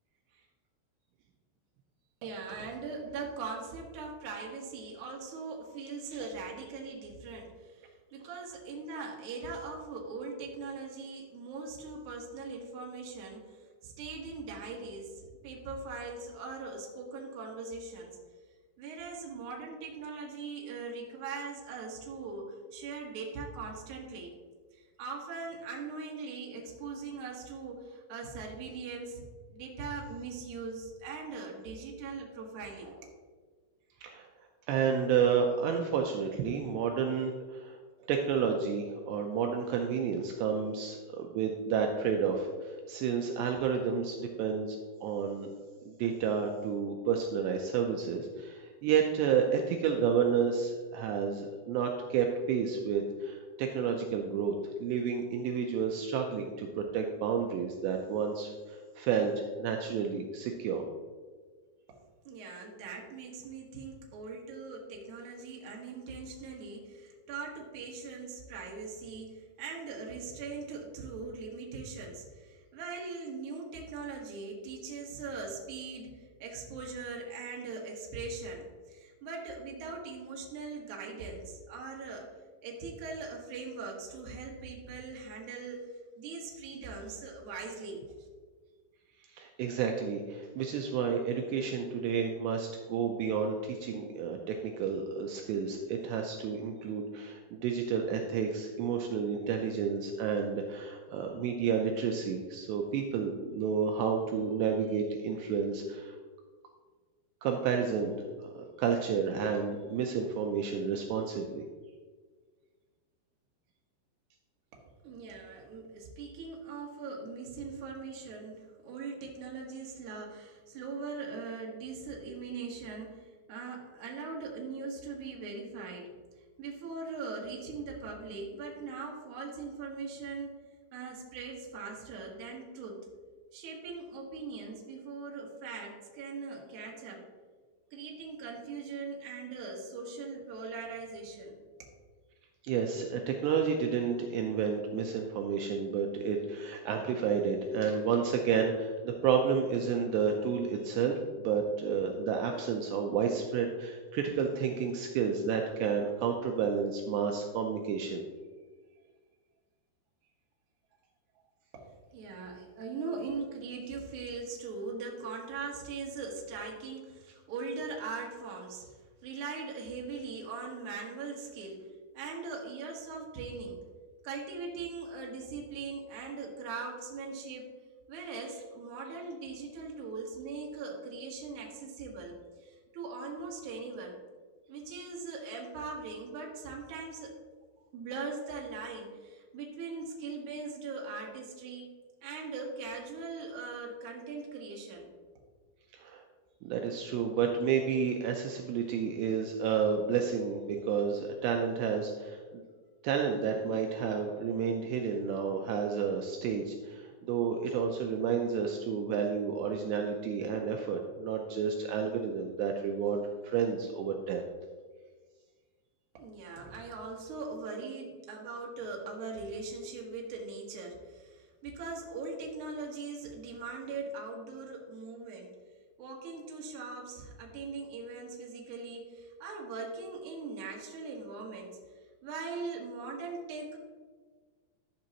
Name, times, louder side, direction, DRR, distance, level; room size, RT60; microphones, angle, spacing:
voice 1, 2.2-18.2 18.8-24.4 24.7-29.2 29.5-33.1 61.9-62.0 62.3-82.3 82.6-85.8 86.2-88.3 115.0-126.1 126.6-130.5 130.9-133.0 133.5-137.2 137.9-141.9 161.7-161.8 162.1-168.9 169.2-171.9 172.1-173.8 174.2-177.7 178.1-184.2 184.7-187.4 187.9-191.9 192.2-195.1 216.1-225.5 226.0-231.8 232.2-233.8, right 4 dB, 65° right, 0 dB, 1.9 m, -41 dB
voice 2, 34.7-45.5 45.9-54.5 54.8-60.8 89.3-106.2 107.4-111.6 142.6-158.2 195.9-196.3 196.6-202.6 203.0-214.4, right 6 dB, 85° right, 3 dB, 2.6 m, -31 dB
12.0 x 6.9 x 2.9 m, 1.5 s
omnidirectional pair, 5.4 m